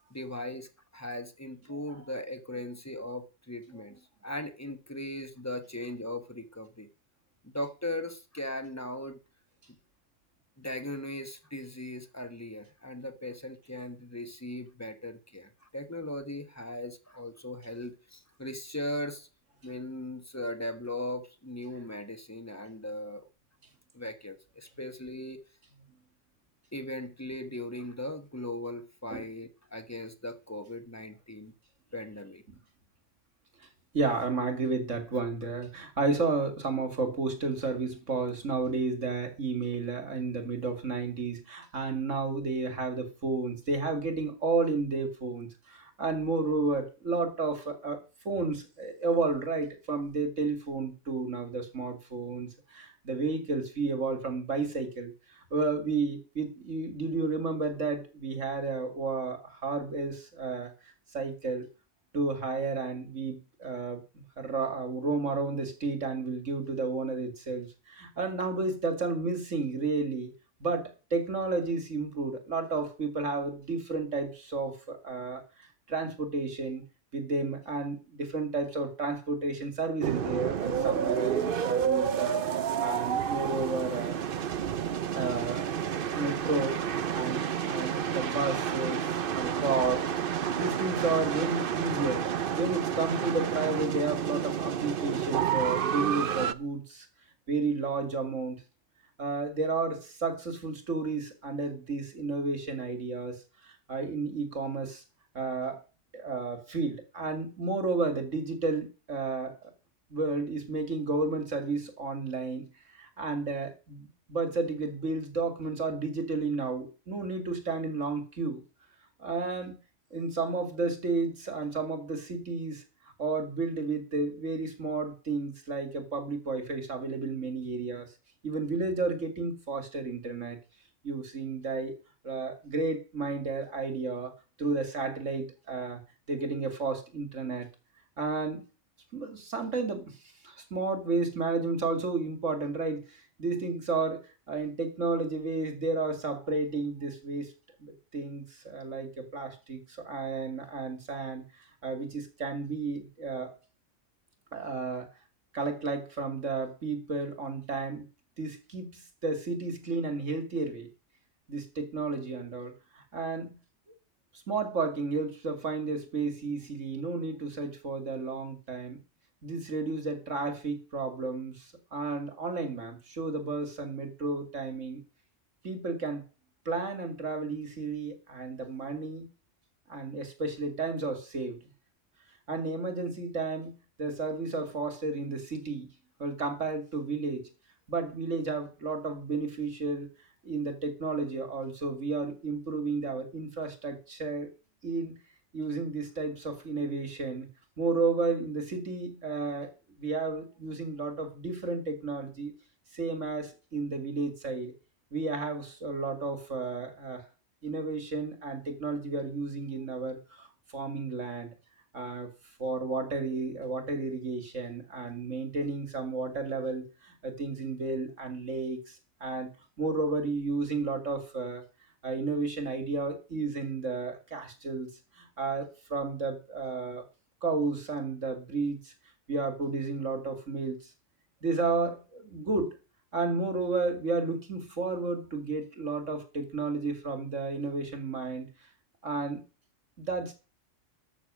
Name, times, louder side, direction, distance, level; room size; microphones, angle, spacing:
voice 1, 0.1-4.0 4.2-6.9 7.4-9.2 10.6-19.3 19.6-23.3 23.9-25.4 26.7-31.5 31.9-32.4, left 1 dB, 15° left, 1.3 m, -38 dB
voice 2, 33.9-60.7 61.1-61.6 62.1-70.3 70.6-76.8 77.1-84.2 85.1-85.7 86.0-86.8 87.1-87.4 87.6-90.1 90.5-92.3 92.6-97.1 97.5-98.6 99.2-105.0 105.3-105.8 106.1-109.6 110.1-118.6 119.2-119.8 120.1-122.8 123.2-128.1 128.4-130.6 131.0-132.0 132.2-134.3 134.6-136.0 136.3-137.7 138.2-138.6 139.1-140.2 140.4-144.2 144.5-147.5 147.8-151.4 151.8-153.5 154.5-155.1 155.5-158.0 158.4-160.9 161.5-163.6 164.5-169.0 169.4-175.0 175.6-176.2 176.7-179.3 179.9-181.6 182.5-183.7 184.0-185.9 186.2-187.5 187.9-190.1 190.4-194.5 194.8-195.1 195.5-197.5 197.8-199.7 200.0-202.5 202.9-204.7 205.1-207.2 207.6-210.5 210.7-211.5 211.9-212.3 212.6-219.5 219.8-221.6 222.0-224.9 225.2-227.0 227.4-228.9 229.3-230.8 231.4-232.7 233.1-238.5 239.0-239.4 240.0-240.3, right 3 dB, 85° right, 2.8 m, -32 dB
sound 1, 80.0-96.5, right 8 dB, 55° right, 0.8 m, -30 dB
13.0 x 6.7 x 6.3 m
omnidirectional pair, 1.3 m